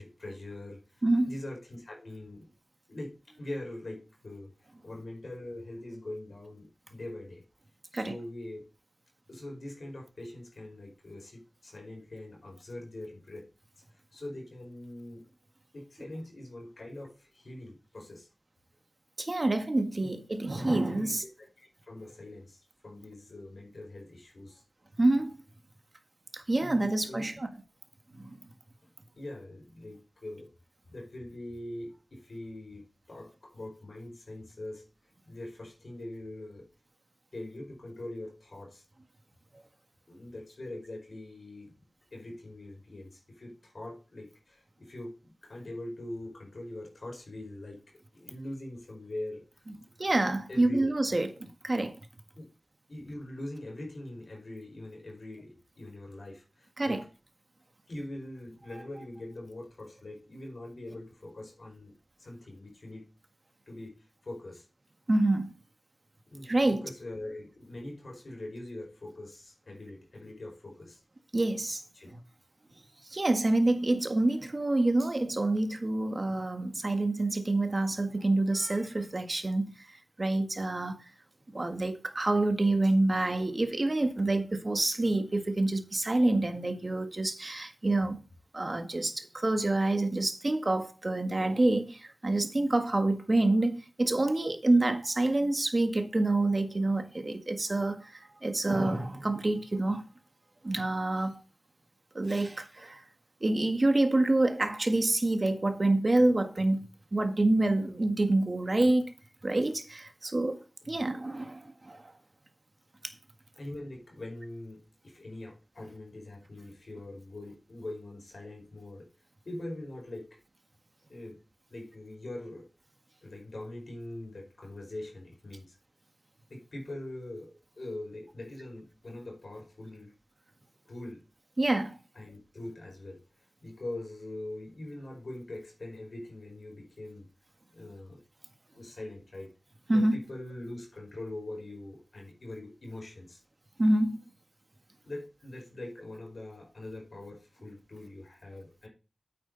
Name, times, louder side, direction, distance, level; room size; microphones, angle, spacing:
voice 1, 0.0-2.5 2.9-4.5 4.8-7.4 7.9-8.6 9.3-13.5 14.1-15.2 15.7-18.3 20.9-21.2 21.6-24.6 26.6-27.4 28.8-28.9 29.1-30.5 30.9-34.8 35.2-36.7 37.3-38.8 40.1-41.8 42.1-47.8 48.1-49.6 50.5-50.9 52.3-52.4 52.9-57.1 57.9-63.1 63.7-64.7 66.3-71.0 71.9-72.1 110.8-111.0 113.5-119.1 119.4-120.4 121.1-121.4 121.7-122.7 123.2-125.8 126.5-127.5 127.8-130.1 130.8-131.2 132.1-137.3 137.7-138.2 138.7-139.5 139.9-143.4 145.0-148.9, left 1 dB, 70° left, 5.0 m, -43 dB
voice 2, 1.0-1.4 7.9-8.1 19.2-21.2 25.0-25.4 26.3-27.5 28.2-28.4 50.0-52.0 56.8-57.0 65.1-65.5 66.5-66.8 71.3-71.8 73.0-81.0 81.5-88.2 88.5-100.0 100.6-101.4 102.1-103.0 103.4-109.1 109.4-112.1 131.6-132.0 139.9-140.2 143.8-144.2, right 2 dB, 45° right, 1.7 m, -27 dB
8.8 x 8.7 x 4.0 m
wide cardioid pair, 65°, 0 cm